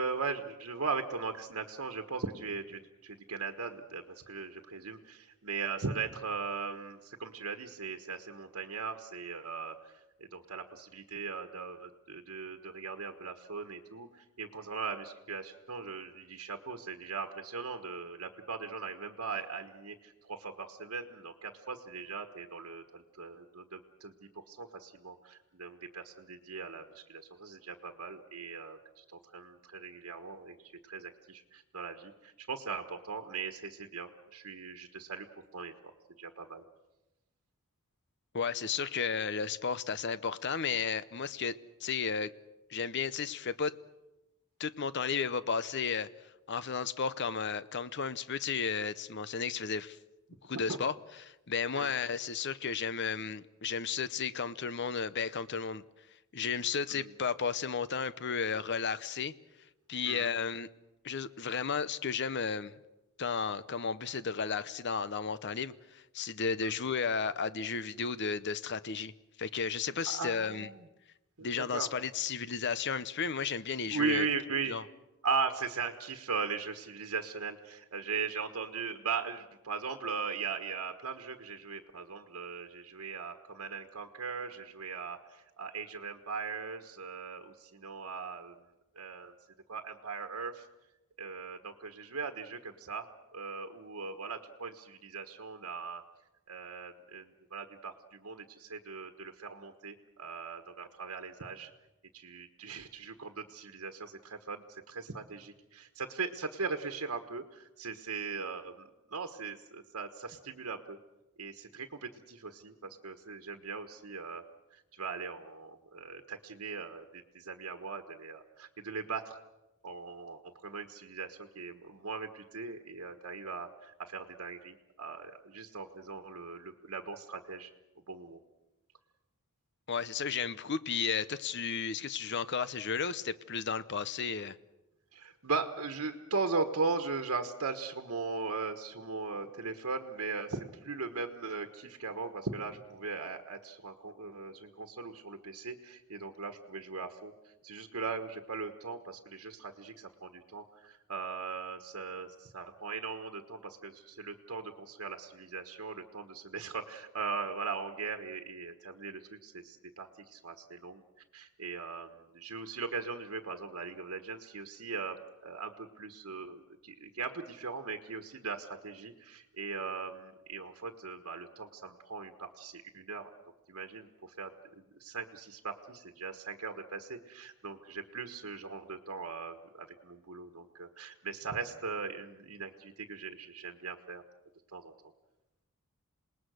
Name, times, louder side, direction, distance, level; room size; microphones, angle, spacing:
voice 1, 0.0-30.6 30.8-35.3 35.5-35.7 36.2-36.6 50.7-50.8 51.7-51.9 56.9-57.1 60.0-60.3 66.6-66.7 70.0-70.9 71.4-71.9 73.9-74.8 75.2-88.6 88.9-89.3 89.7-90.7 91.2-96.0 96.5-101.7 102.1-111.0 111.4-114.4 114.7-119.4 119.8-127.7 128.1-128.4 135.1-161.0 161.3-173.3 173.7-174.5 175.0-184.2 184.7-184.9, right 4 dB, 85° right, 1.3 m, -39 dB
voice 2, 38.3-41.5 41.8-42.3 42.7-43.7 44.6-46.1 46.5-50.0 50.4-50.9 51.3-55.8 56.3-59.3 59.9-60.7 61.0-62.7 63.2-69.1 69.4-70.7 71.4-74.3 74.7-74.8 129.9-134.6, left 6 dB, 55° left, 0.8 m, -33 dB
27.0 x 19.5 x 6.4 m
head